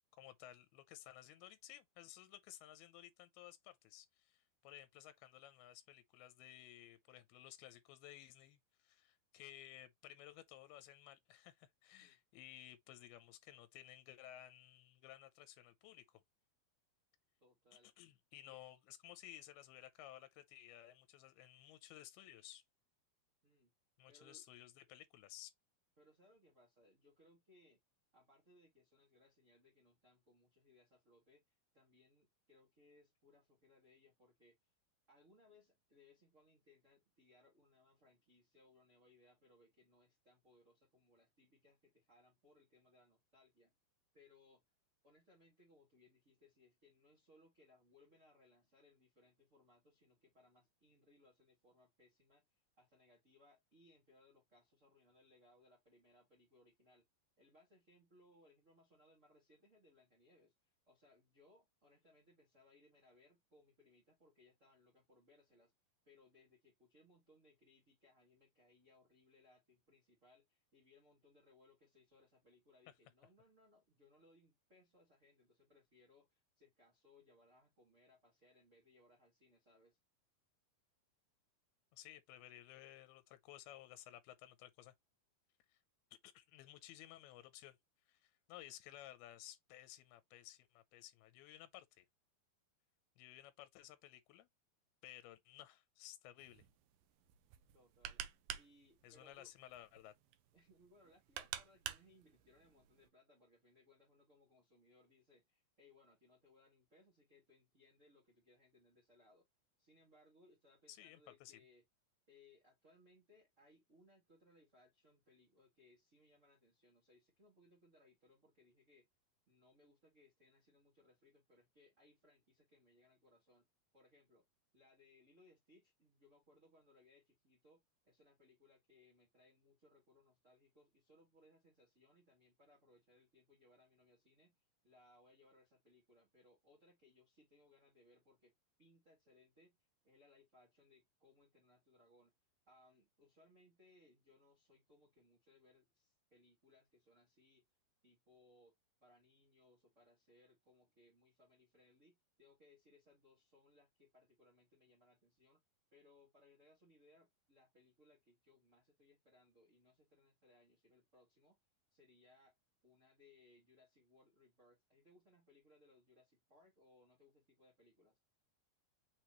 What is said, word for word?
como tal lo que están haciendo ahorita. Sí, eso es lo que están haciendo ahorita en todas partes. Por ejemplo, sacando las nuevas películas de, por ejemplo, los clásicos de Disney, que primero que todo lo hacen mal y pues digamos que no tienen gran, gran atracción al público. Total. Y no, es como si se las hubiera acabado la creatividad en muchos, en muchos estudios, Mm. muchos Pero, estudios de películas. pero ¿sabes lo que pasa? Yo creo que, aparte de que es una clara señal de que no están con muchas ideas a flote, también creo que es pura flojera de ellas, porque alguna vez, de vez en cuando intentan tirar una nueva franquicia o una nueva idea, pero ve que no es tan poderosa como las típicas que te jalan por el tema de la nostalgia. Pero honestamente, como tú bien dijiste, si es que no es solo que las vuelven a relanzar en diferentes formatos, sino que para más INRI lo hacen de forma pésima, hasta negativa, y en peor de los casos arruinando el legado de la primera película original. El más ejemplo, el ejemplo más sonado, el más reciente, es el de Blancanieves. O sea, yo honestamente pensaba irme a ver con mis primitas porque ellas estaban locas por vérselas. Pero desde que escuché un montón de críticas, a mí me caía horrible la actriz principal y vi el montón de revuelo que se hizo de esa película, dije, no, no, no, no, yo no le doy un peso a esa gente, entonces prefiero, si es caso, llevarlas a comer, a pasear, en vez de llevarlas al cine, ¿sabes? Sí, preferible ver otra cosa o gastar la plata en otra cosa. Es muchísima mejor opción. No, y es que la verdad es pésima, pésima, pésima. Yo vi una parte, yo vi una parte de esa película, pero no, es terrible. Total. Y, Es una pero tú, lástima, la verdad. bueno, lástima para quienes invirtieron un montón de plata, porque a fin de cuentas uno como consumidor dice, hey, bueno, a ti no te voy a dar ni un peso, así que tú entiendes lo que tú quieras entender de ese lado. Sin embargo, yo estaba Sí, en pensando de parte sí. que eh, actualmente hay una que otra live action película que sí me llama la atención. O sea, yo sé que es un poquito contradictorio porque dije que no me gusta que estén haciendo muchos refritos, pero es que hay franquicias que me llegan al corazón. Por ejemplo, la de Lilo y Stitch, yo me acuerdo cuando la vi de chiquito, es una película que me trae muchos recuerdos nostálgicos y solo por esa sensación y también para aprovechar el tiempo y llevar a mi novia al cine, la voy a llevar a ver esa película. Pero otra que yo sí tengo ganas de ver porque pinta excelente es la live action de Cómo entrenar a tu dragón. Am, usualmente yo no soy como que mucho de ver películas que son así, tipo para niños o para ser como que muy family friendly. Tengo que decir, esas dos son las que particularmente me llaman la atención. Pero para que te hagas una idea, la película que yo más estoy esperando, y no se estrena este año, sino el próximo, sería una de Jurassic World Rebirth. ¿A ti te gustan las películas de los Jurassic Park o no te gusta este tipo de películas?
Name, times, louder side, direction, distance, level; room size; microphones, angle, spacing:
voice 1, 0.2-16.2 17.7-22.6 24.0-25.5 81.9-84.9 85.7-85.8 86.2-87.8 88.1-92.1 93.2-94.5 95.0-96.6 99.0-100.1 110.9-111.6, left 14 dB, 85° left, 2.4 m, -57 dB
voice 2, 17.4-17.9 18.4-18.6 23.4-23.7 24.1-24.4 26.0-27.8 28.1-34.6 35.1-43.7 44.1-44.6 45.0-52.4 52.8-57.0 57.4-65.7 66.0-80.0 97.7-98.2 98.6-99.5 100.5-109.5 109.8-111.8 112.3-119.1 119.5-123.7 123.9-124.4 124.7-134.5 134.8-138.5 138.8-139.8 140.0-142.3 142.7-147.6 148.0-148.7 149.0-155.6 155.9-161.6 161.9-162.5 162.8-168.2, left 2 dB, 40° right, 1.1 m, -69 dB
sound 1, 96.4-103.1, right 11 dB, 80° right, 2.1 m, -50 dB
6.1 x 2.9 x 3.0 m
omnidirectional pair, 4.5 m